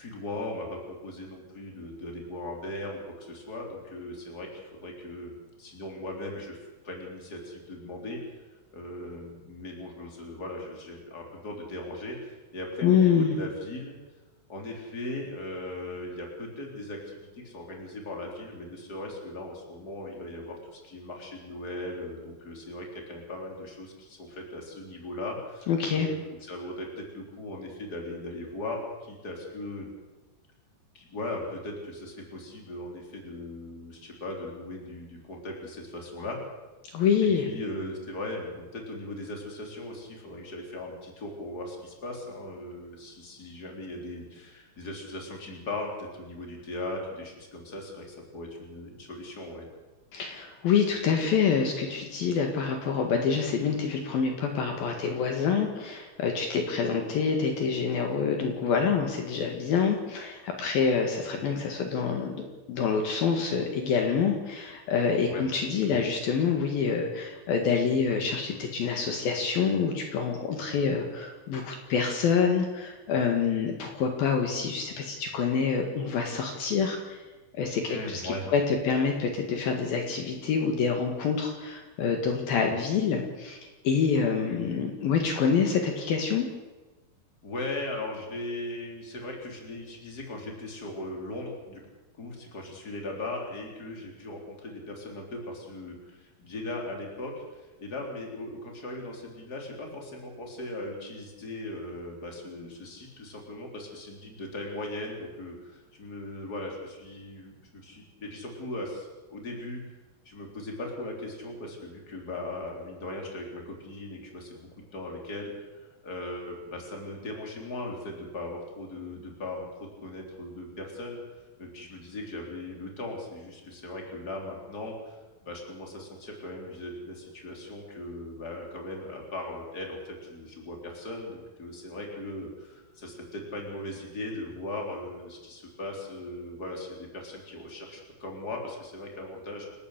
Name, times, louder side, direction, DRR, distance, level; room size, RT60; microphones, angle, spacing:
voice 1, 0.0-6.6 6.8-8.5 8.7-13.9 14.5-26.2 26.4-29.9 30.9-36.4 37.2-49.7 65.3-65.4 77.8-78.5 84.5-84.7 87.4-91.8 92.1-109.8 110.2-139.7, left 1 dB, 25° left, 1 dB, 4.1 m, -38 dB
voice 2, 12.8-13.4 25.7-26.1 36.9-37.5 50.1-77.2 77.6-83.6 83.9-86.5, left 6 dB, 65° left, 3 dB, 3.5 m, -26 dB
29.0 x 12.5 x 8.2 m, 1.2 s
omnidirectional pair, 4.6 m